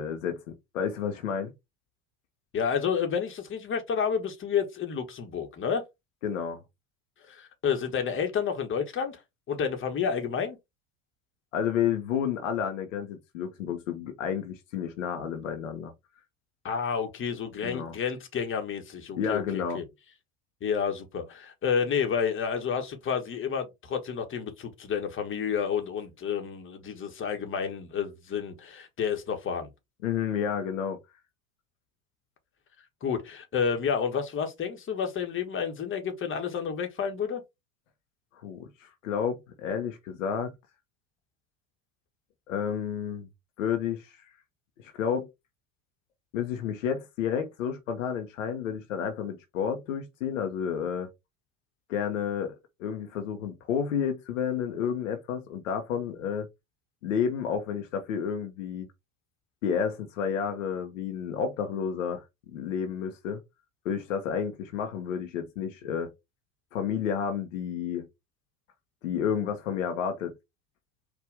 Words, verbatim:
äh, setzen. Weißt du, was ich meine? Ja, also wenn ich das richtig verstanden habe, bist du jetzt in Luxemburg, ne? Genau. Äh, sind deine Eltern noch in Deutschland? Und deine Familie allgemein? Also wir wohnen alle an der Grenze zu Luxemburg, so eigentlich ziemlich nah alle beieinander. Ah, okay, so Gren Genau. Grenzgängermäßig. Okay, Ja, okay, genau. okay. Ja, super. Äh, nee, weil, also hast du quasi immer trotzdem noch den Bezug zu deiner Familie und, und ähm, dieses allgemeinen äh, Sinn, der ist noch vorhanden. Mhm, ja, genau. Gut. Ähm, ja, und was, was denkst du, was deinem Leben einen Sinn ergibt, wenn alles andere wegfallen würde? Puh, ich glaube, ehrlich gesagt, ähm, würde ich, ich glaube, müsste ich mich jetzt direkt so spontan entscheiden, würde ich dann einfach mit Sport durchziehen, also äh, gerne irgendwie versuchen, Profi zu werden in irgendetwas und davon äh, leben, auch wenn ich dafür irgendwie die ersten zwei Jahre wie ein Obdachloser leben müsste, würde ich das eigentlich machen, würde ich jetzt nicht äh, Familie haben, die, die irgendwas von mir erwartet.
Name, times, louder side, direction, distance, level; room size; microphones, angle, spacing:
voice 1, 0.0-1.5 6.2-6.6 11.5-15.9 17.6-18.0 19.2-19.8 30.0-31.0 38.3-40.5 42.5-43.3 43.6-44.3 44.8-45.3 46.3-51.1 51.9-52.5 52.8-56.5 57.0-58.9 59.6-62.2 62.5-63.4 63.8-66.1 66.7-68.1 69.0-70.3, left 7 dB, 70° left, 0.9 m, -31 dB
voice 2, 2.5-5.8 7.3-9.2 9.5-10.6 16.6-19.8 20.6-29.7 33.0-37.4, left 7 dB, 30° left, 1.3 m, -30 dB
4.6 x 2.6 x 3.4 m
figure-of-eight pair, 70°, 39 cm